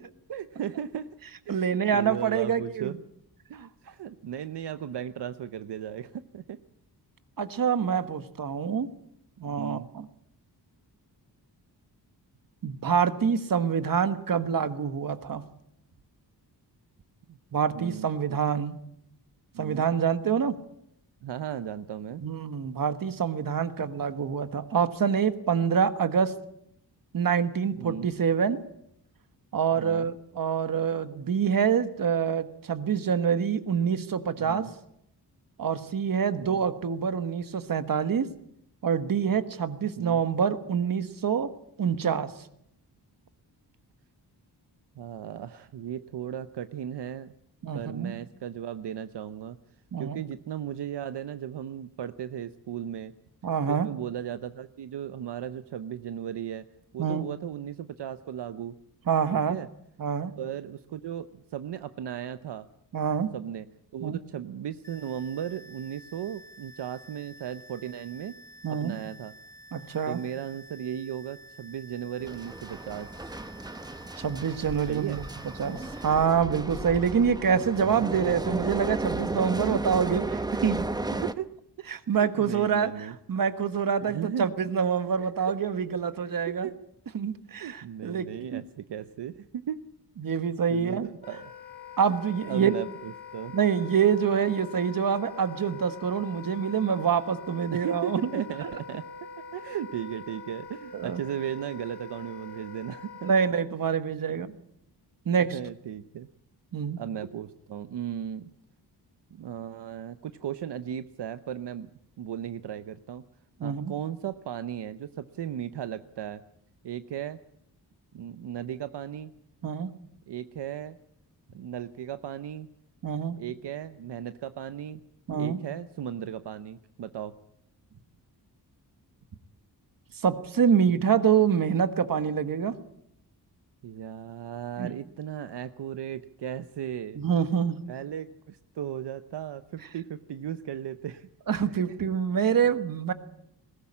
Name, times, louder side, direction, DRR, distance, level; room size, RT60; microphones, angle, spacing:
voice 1, 0.3-1.2 1.5-3.0 3.5-6.6 9.4-9.9 17.3-17.4 17.7-18.4 19.5-19.9 21.2-22.2 27.7-28.1 29.7-30.1 34.4-34.7 36.4-36.6 40.0-40.2 45.0-47.3 47.7-49.6 50.0-53.1 53.7-56.6 56.9-58.8 59.3-59.7 60.4-62.7 63.3-68.4 68.7-69.3 70.1-73.1 74.9-75.2 79.4-79.8 81.1-81.5 82.1-83.2 84.0-84.7 85.2-85.5 86.5-86.8 87.6-89.8 90.3-90.4 90.7-91.5 92.4-93.6 97.7-99.0 99.4-103.3 104.3-104.4 105.4-106.3 107.0-108.5 109.3-111.9 112.2-113.2 113.6-116.4 116.8-117.4 118.1-119.3 120.3-121.0 121.5-122.7 123.4-125.0 125.3-127.3 133.8-137.2 137.9-141.3, right 10 dB, 80° right, 12 dB, 0.8 m, -36 dB
voice 2, 1.5-2.9 7.4-8.9 9.4-10.0 12.6-15.4 17.5-18.8 19.6-20.6 22.2-26.3 27.1-28.6 29.5-34.7 35.6-38.3 38.8-41.5 41.8-42.3 47.6-48.2 49.9-50.2 53.4-53.9 57.0-57.2 59.1-59.6 60.0-60.3 62.9-63.3 64.0-64.2 68.6-68.9 69.7-70.2 74.2-75.2 75.6-80.9 81.9-86.7 87.1-88.6 90.2-91.1 92.0-92.7 93.5-98.7 100.9-101.2 103.2-104.5 105.2-105.5 106.7-107.0 113.6-113.9 119.6-119.9 123.0-123.4 125.3-125.6 130.2-132.7 134.8-134.9 137.2-137.8 141.5-143.1, right 7 dB, 55° right, 12 dB, 1.4 m, -26 dB
sound 1, 64.8-76.3, right 1 dB, 10° left, 2.5 m, -51 dB
sound 2, 72.2-81.3, right 2 dB, 10° right, 0.8 m, -34 dB
Wind instrument woodwind instrument, 91.2-103.5, left 6 dB, 25° left, 4.0 m, -44 dB
21.0 x 18.0 x 8.6 m, 0.74 s
wide cardioid pair, 155°, 41 cm